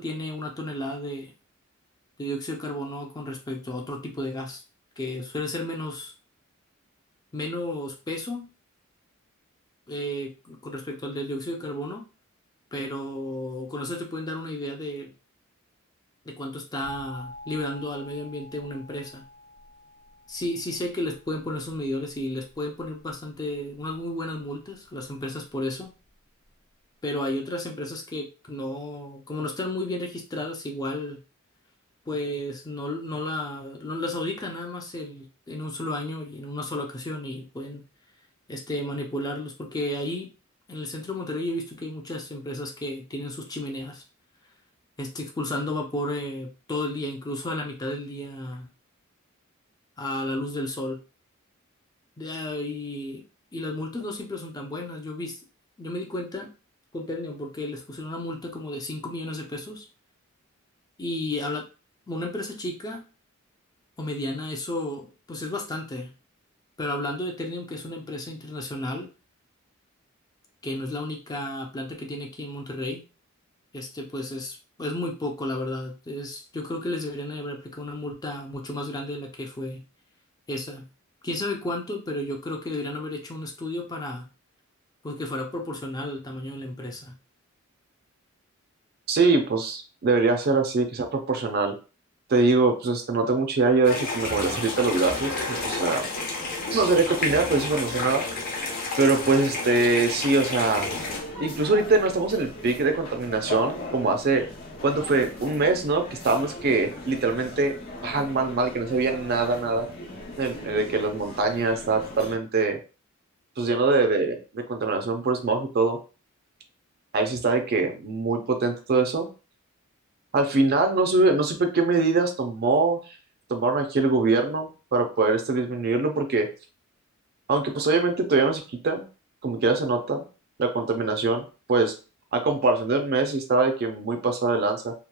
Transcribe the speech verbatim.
tiene una tonelada de, de dióxido de carbono con respecto a otro tipo de gas, que suele ser menos, menos peso eh, con respecto al del dióxido de carbono, pero con eso te pueden dar una idea de, de cuánto está liberando al medio ambiente una empresa. Sí, sí sé que les pueden poner sus medidores y les pueden poner bastante, unas muy buenas multas a las empresas por eso, pero hay otras empresas que no, como no están muy bien registradas, igual pues no, no, la, no las auditan nada más el, en un solo año y en una sola ocasión y pueden este, manipularlos, porque ahí en el centro de Monterrey he visto que hay muchas empresas que tienen sus chimeneas este, expulsando vapor eh, todo el día, incluso a la mitad del día a la luz del sol. De, y, y las multas no siempre son tan buenas. Yo, vi, yo me di cuenta con Ternium porque les pusieron una multa como de cinco millones de pesos y a la, una empresa chica o mediana eso pues es bastante, pero hablando de Ternium, que es una empresa internacional que no es la única planta que tiene aquí en Monterrey, este pues es, es muy poco, la verdad. Es, yo creo que les deberían haber aplicado una multa mucho más grande de la que fue esa. Quién sabe cuánto, pero yo creo que deberían haber hecho un estudio para pues que fuera proporcional al tamaño de la empresa. Sí, pues debería ser así, que sea proporcional. Te digo, pues este, no tengo mucha idea yo de eso, como me ahorita los gráficos, o sea, no sé qué opinar, por eso no sé nada. Pero pues este, sí, o sea, incluso ahorita no estamos en el pico de contaminación, como hace, ¿cuánto fue? Un mes, ¿no? Que estábamos que literalmente mal, mal, mal, que no se veía nada, nada, de que las montañas estaban totalmente, pues lleno de, de, de contaminación por smog y todo. Ahí sí está de que muy potente todo eso. Al final no supe, no supe qué medidas tomó, tomaron aquí el gobierno para poder este, disminuirlo, porque aunque pues obviamente todavía no se quita, como quiera se nota la contaminación, pues a comparación del mes sí estaba de que muy pasada de lanza.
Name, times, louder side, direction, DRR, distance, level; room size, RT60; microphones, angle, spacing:
voice 1, 0.0-1.3 2.2-4.6 5.0-6.1 7.3-8.4 9.9-12.0 12.7-15.1 16.3-19.2 20.3-25.9 27.0-31.2 32.1-37.8 38.5-40.3 40.7-44.0 45.0-48.7 50.0-51.0 52.2-53.2 53.5-55.4 55.8-56.5 56.9-59.9 61.0-61.6 62.1-63.0 64.0-66.1 66.8-69.1 70.6-73.0 73.7-79.8 80.5-80.8 81.2-84.2 85.0-87.1, left 1 dB, 20° left, 2 dB, 0.4 m, -32 dB
sound 1, 16.8-21.6, equal, 85° right, 1.3 m, -45 dB
voice 2, 89.1-91.7 92.3-95.4 95.6-96.1 96.7-98.2 99.0-100.9 101.4-104.4 104.8-107.7 108.0-109.9 110.4-112.8 113.6-116.0 117.1-119.3 120.3-123.0 123.5-126.5 127.5-129.0 129.4-130.2 130.6-131.4 131.7-131.9 132.3-134.9, right 3 dB, 50° right, 6 dB, 0.4 m, -23 dB
sound 2, 93.8-101.2, left 3 dB, 45° left, 0.7 m, -30 dB
sound 3, 100.9-112.4, left 1 dB, 70° left, 0.8 m, -39 dB
2.8 x 2.3 x 2.2 m, 0.33 s
head